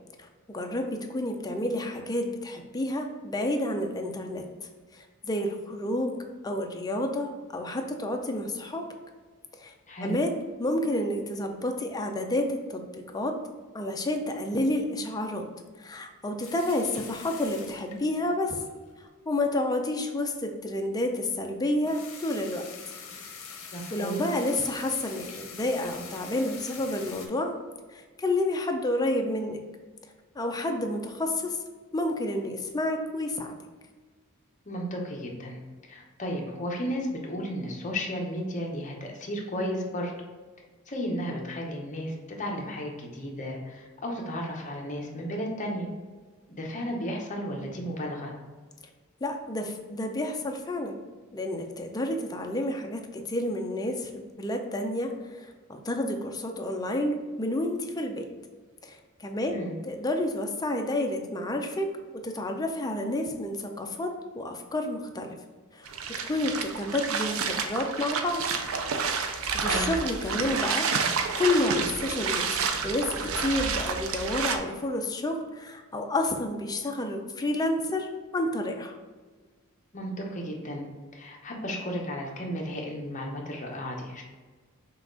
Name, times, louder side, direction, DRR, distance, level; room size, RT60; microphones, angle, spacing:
voice 1, 0.2-4.5 4.9-6.2 6.4-8.9 9.6-9.7 10.0-10.3 10.6-13.4 13.7-15.5 15.8-18.6 19.0-22.7 23.9-27.5 27.9-29.6 30.4-31.6 31.9-33.5 49.2-51.0 51.3-58.3 58.8-65.4 65.7-65.9 66.2-68.4 69.1-70.9 71.4-79.0, left 1 dB, 20° left, 4 dB, 0.5 m, -30 dB
voice 2, 9.9-10.2 23.7-24.3 34.7-35.6 35.9-40.1 40.9-45.9 46.5-48.3 59.5-59.7 69.6-69.9 79.9-80.9 81.1-84.2, equal, 35° left, 0 dB, 0.8 m, -34 dB
sound 1, 16.4-18.9 21.7-27.3, left 5 dB, 70° left, 0.8 m, -44 dB
sound 2, 65.9-74.6, right 5 dB, 70° right, 0.5 m, -29 dB
5.7 x 2.4 x 3.8 m, 1.4 s
head